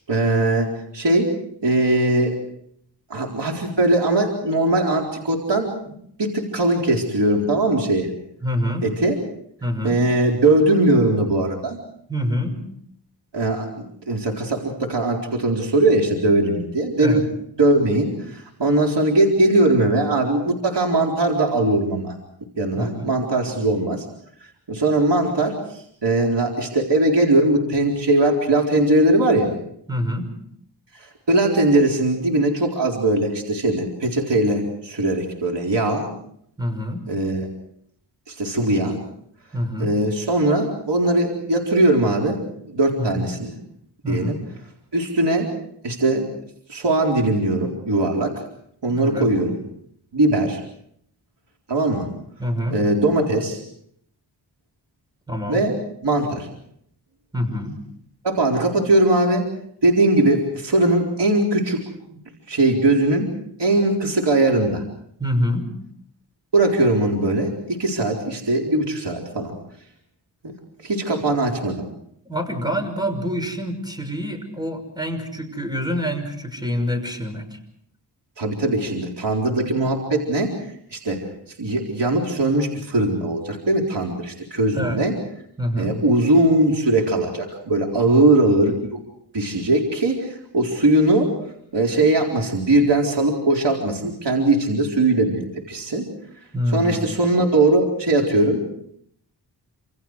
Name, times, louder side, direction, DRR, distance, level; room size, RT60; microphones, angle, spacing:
voice 1, 0.0-1.3 1.6-2.4 3.1-5.9 6.2-8.1 8.8-9.2 9.8-11.8 13.3-17.2 17.6-22.2 22.6-24.1 24.7-29.5 30.9-36.1 37.1-37.5 38.3-39.0 39.8-42.4 42.6-43.5 44.1-44.4 44.9-45.5 45.8-46.3 46.7-48.4 48.8-49.6 50.1-50.6 51.7-52.1 52.7-53.6 55.5-55.8 56.0-56.5 58.2-59.4 59.8-61.8 62.1-63.3 63.6-64.8 66.5-69.5 70.4-70.5 70.8-71.9 78.4-80.5 80.9-81.3 81.6-85.1 85.8-89.0 89.3-91.3 91.7-96.1 96.7-98.6, right 2 dB, 75° right, 0 dB, 4.2 m, -20 dB
voice 2, 8.4-8.8 9.6-10.0 12.1-12.6 17.0-17.2 22.8-23.1 23.4-23.6 29.9-30.3 36.6-37.0 39.5-39.9 43.0-43.2 44.0-44.4 48.9-49.3 52.4-52.8 55.3-55.6 57.3-57.8 65.2-65.7 72.3-77.6 84.7-85.0 85.6-86.0 88.0-88.2 96.5-97.1, equal, 10° right, 6 dB, 6.0 m, -26 dB
27.5 x 27.5 x 4.9 m, 0.69 s
wide cardioid pair, 70°, 43 cm